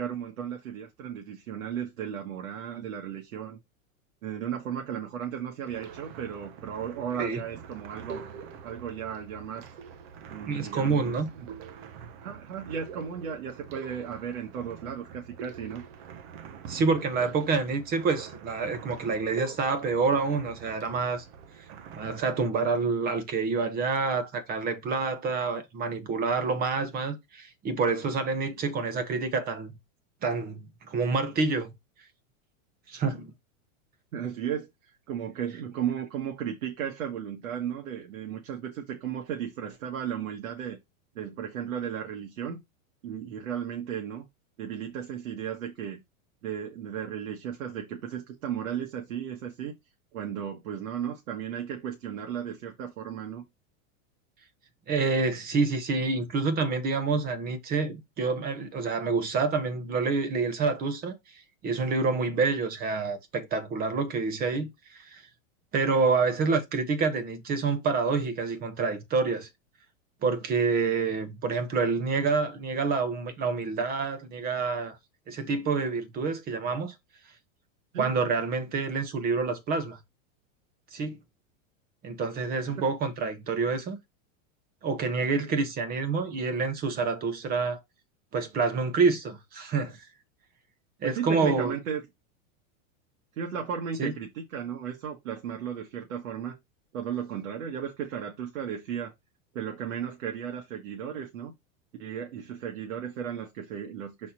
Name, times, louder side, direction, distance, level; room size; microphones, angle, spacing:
voice 1, 0.0-3.6 4.2-8.2 8.6-9.7 10.3-11.5 12.2-15.8 34.1-34.7 35.1-40.8 41.1-42.6 43.0-44.2 44.6-46.0 46.4-49.7 50.1-53.4 77.9-78.1 82.7-82.9 91.0-92.0 93.4-96.5 96.9-99.1 99.5-101.5 102.0-104.3, right 8 dB, 85° right, 1.7 m, -35 dB
sound 1, 5.7-22.3, right 7 dB, 50° right, 1.1 m, -44 dB
voice 2, 10.4-11.3 16.7-21.2 21.9-29.7 30.2-31.7 32.9-33.3 54.9-65.2 65.7-69.5 70.2-75.0 75.3-76.9 78.0-80.0 80.9-81.2 82.0-84.0 84.8-87.8 88.3-90.1 91.0-91.7 94.0-94.1, right 4 dB, 25° right, 1.1 m, -27 dB
6.2 x 4.3 x 4.3 m
supercardioid pair, 160°, 40 cm